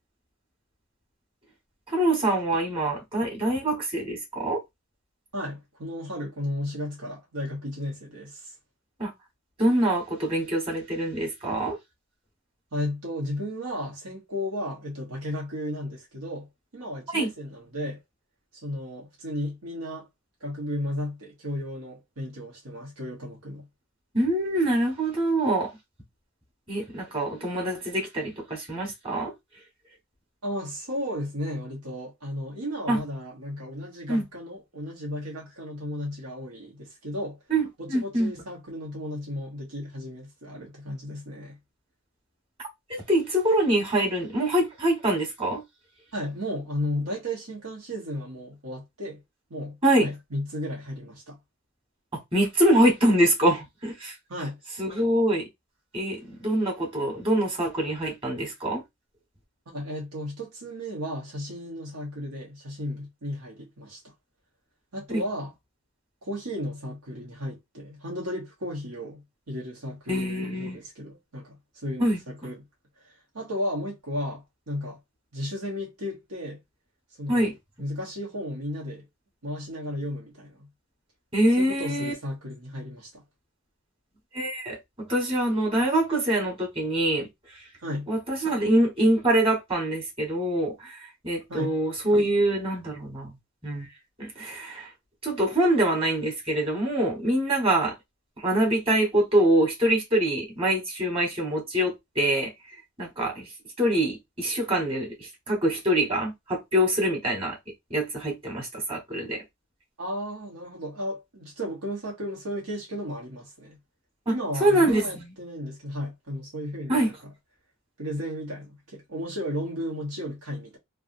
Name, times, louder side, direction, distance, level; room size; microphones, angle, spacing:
voice 1, 1.9-4.6 9.0-9.1 9.6-11.8 17.1-17.3 24.1-25.7 26.7-29.3 32.9-33.0 34.1-34.2 37.5-38.3 42.9-45.6 49.8-50.1 52.3-54.1 54.8-55.4 55.9-58.8 65.1-65.2 70.1-70.8 72.0-72.2 77.3-77.5 81.3-82.1 84.3-87.3 87.5-87.7 88.1-93.4 93.6-93.9 94.2-94.9 95.2-97.9 98.4-102.5 103.0-103.5 103.8-107.6 107.9-109.4 114.3-114.4 114.6-115.3 116.9-117.1, right 1 dB, 25° right, 1.5 m, -24 dB
voice 2, 5.3-8.5 12.7-16.5 16.7-18.0 18.5-20.1 20.4-23.7 30.4-37.4 37.8-41.6 46.1-49.2 49.5-51.4 54.3-54.6 59.7-64.1 64.9-65.5 66.2-72.6 73.3-75.0 75.3-76.6 77.2-77.5 77.8-79.1 79.4-80.7 81.6-83.2 87.8-88.1 91.5-91.7 110.0-113.8 114.3-117.1 118.0-120.8, equal, 85° right, 1.3 m, -34 dB
3.4 x 2.4 x 2.6 m
head